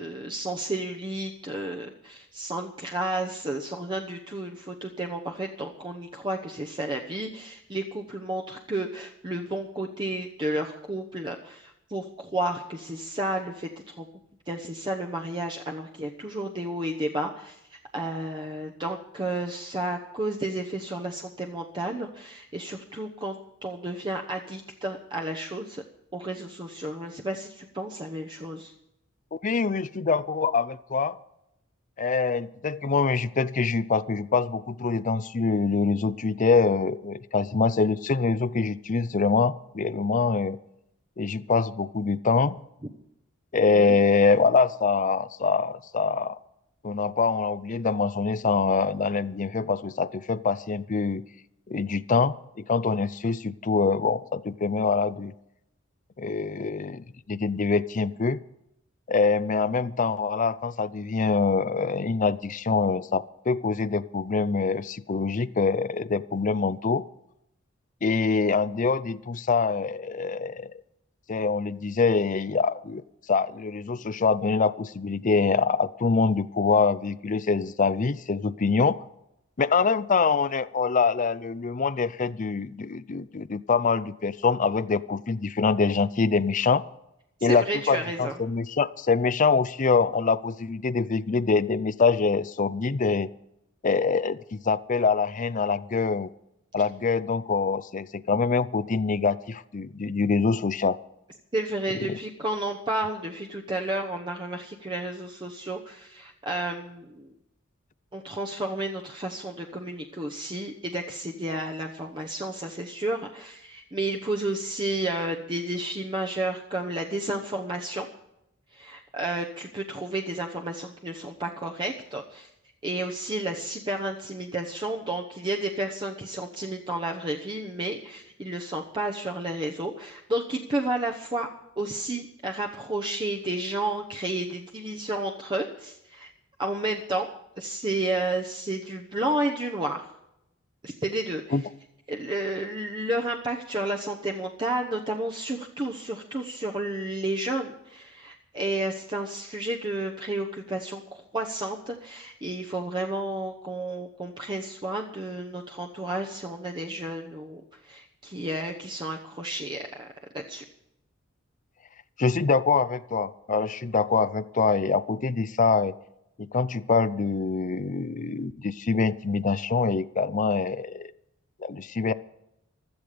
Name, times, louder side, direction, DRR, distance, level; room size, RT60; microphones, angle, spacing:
voice 1, 0.0-14.1 14.5-25.8 26.1-28.7 43.7-44.0 87.4-88.3 101.5-107.3 108.1-118.1 118.7-122.5 122.8-131.5 131.8-136.3 136.6-137.3 137.6-140.1 140.8-141.6 142.1-160.1 160.3-160.6, right 1 dB, 25° right, 2 dB, 1.0 m, -32 dB
voice 2, 29.3-31.2 32.0-40.6 41.2-42.6 43.5-46.4 46.8-51.2 51.7-55.3 56.2-58.4 59.1-67.0 68.0-70.7 71.3-73.0 73.3-79.0 79.6-86.8 87.4-93.3 93.8-96.3 96.7-101.0 102.0-102.2 141.5-141.6 162.2-165.9 166.4-171.1 171.6-172.1, left 4 dB, 40° left, 17 dB, 0.5 m, -24 dB
16.0 x 12.5 x 5.1 m, 0.83 s
head